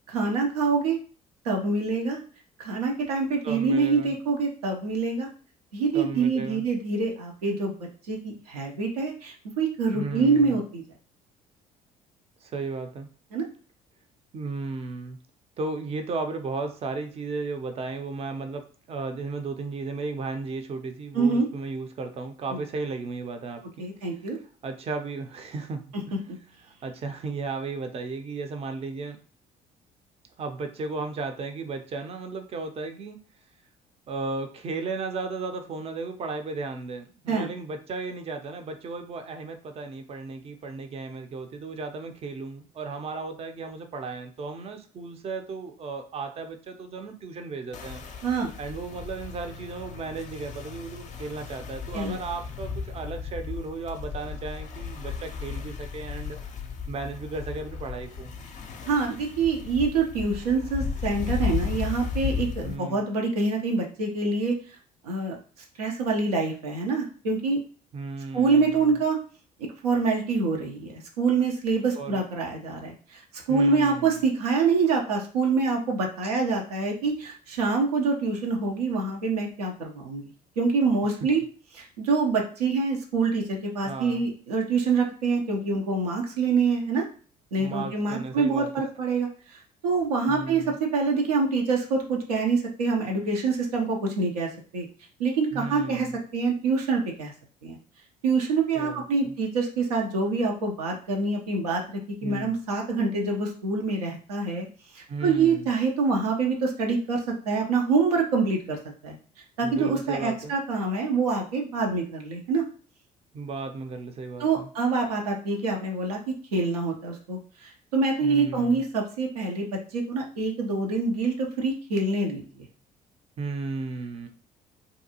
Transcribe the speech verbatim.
खाना खाओगे तब मिलेगा, खाना के टाइम पे सब टीवी नहीं मिलेगा, देखोगे तब मिलेगा। धीरे, सब धीरे, मिलेगा। धीरे, धीरे आपके जो बच्चे की हैबिट है, वो एक रूटीन में हुँ, होती जाए, सही बात है। है ना? हुँ, तो ये तो आपने बहुत सारी चीज़ें जो बताई वो मैं मतलब अ, दिन में दो तीन चीज़ें मेरी एक भांजी है छोटी-सी हुँ, वो हुँ। उसको मैं यूज़ करता हूँ। काफ़ी सही लगी मुझे बातें आपकी। Okay, thank you. अच्छा अभी अच्छा ये आप ये बताइए कि जैसे मान लीजिए अब बच्चे को हम चाहते हैं कि बच्चा ना मतलब क्या होता है कि अ, खेले ना ज़्यादा ज़्यादा फ़ोन ना देखो, पढ़ाई पे ध्यान दें, है ना? हाँ, लेकिन बच्चा ये नहीं चाहता ना, बच्चे को वो अहमियत पता नहीं पढ़ने की, पढ़ने की अहमियत क्या होती है, तो वो चाहता है मैं खेलूँ और हमारा होता है कि हम उसे पढ़ाएँ। तो हम ना स्कूल से तो अ, आता है बच्चा तो उसे हम ना ट्यूशन भेज देते हैं हाँ, एंड वो मतलब इन सारी चीज़ों को मैनेज नहीं कर पाता क्योंकि वो खेलना चाहता है। तो खेलना अगर आपका कुछ अलग शेड्यूल हो जो आप बताना चाहें कि बच्चा खेल भी सके एंड मैनेज भी कर सके अपनी पढ़ाई को? हाँ, देखिए ये जो ट्यूशन्स सेंटर है ना, यहाँ पे एक हुँ, बहुत बड़ी कहीं न कहीं बच्चे के लिए अ, स्ट्रेस वाली लाइफ़ है, है ना? क्योंकि स्कूल में तो उनका हुँ, एक फ़ॉर्मेलिटी हो रही है, स्कूल में सिलेबस और पूरा कराया जा रहा है। स्कूल में आपको हुँ, सिखाया नहीं जाता, स्कूल में आपको बताया जाता है कि शाम को जो ट्यूशन होगी वहाँ पे मैं क्या करवाऊँगी। क्योंकि मोस्टली जो बच्चे हैं स्कूल टीचर के पास ही हाँ, अ, ट्यूशन रखते हैं क्योंकि उनको मार्क्स लेने हैं, है ना? नहीं तो उनके मार्क्स मार्क्स लेने में सही बहुत बात है। फ़र्क पड़ेगा। तो वहाँ पे हुँ, सबसे पहले देखिए हम टीचर्स को तो कुछ कह नहीं सकते, हम एजुकेशन सिस्टम को कुछ नहीं कह सकते। लेकिन कहाँ कह हुँ, सकते हैं, ट्यूशन पे कह सकते हैं। ट्यूशन पे आप अपने ओके, टीचर्स के साथ जो भी आपको बात करनी है, अपनी बात रखिए कि मैडम हुँ, सात घंटे जब वो स्कूल में रहता है, तो ये हुँ, चाहे तो वहाँ पे भी तो स्टडी कर सकता है, अपना होमवर्क कंप्लीट कर सकता है, ताकि जो बिल्कुल उसका सही बात है। एक्स्ट्रा काम है, वो आके बाद में कर ले, है ना? बाद में कर ले, सही तो बात है। अब आप बात आती है कि आपने बोला कि खेलना होता है उसको, तो मैं तो यही कहूँगी हुँ, सबसे पहले बच्चे को ना एक दो दिन गिल्ट फ्री खेलने दीजिए। हुँ,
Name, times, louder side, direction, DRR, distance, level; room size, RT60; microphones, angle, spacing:
voice 1, 0.1-1.0 1.4-2.2 2.6-5.3 5.7-7.7 8.1-10.8 13.3-13.4 21.1-21.5 22.5-22.6 23.8-24.4 25.9-26.4 37.3-37.5 48.2-48.5 51.9-52.2 58.9-64.5 65.0-65.4 65.8-67.6 68.3-69.2 69.8-73.2 73.5-80.3 80.6-81.4 81.7-87.0 87.5-94.9 95.2-97.3 97.6-97.8 98.2-101.8 102.2-104.7 104.9-108.8 109.0-109.2 109.6-112.6 114.4-122.7, right 4 dB, 85° right, 1 dB, 0.5 m, -26 dB
voice 2, 3.4-4.1 5.9-6.6 9.9-10.6 12.4-13.1 14.3-15.2 15.6-18.6 18.9-23.9 24.6-25.8 26.1-26.2 26.8-29.2 30.4-33.2 34.1-48.0 48.6-56.4 56.9-58.3 62.6-63.0 67.9-69.0 71.9-72.2 73.5-74.2 83.8-84.2 87.6-88.7 90.3-90.8 95.5-96.2 98.7-99.3 102.2-102.5 105.1-105.7 109.6-110.5 113.3-114.7 118.2-118.8 123.4-124.3, right 3 dB, 30° right, 6 dB, 0.5 m, -35 dB
sound 1, 47.7-62.8, left 6 dB, 40° left, 0.5 m, -35 dB
2.6 x 2.3 x 2.7 m, 0.41 s
hypercardioid pair, 55°, 19 cm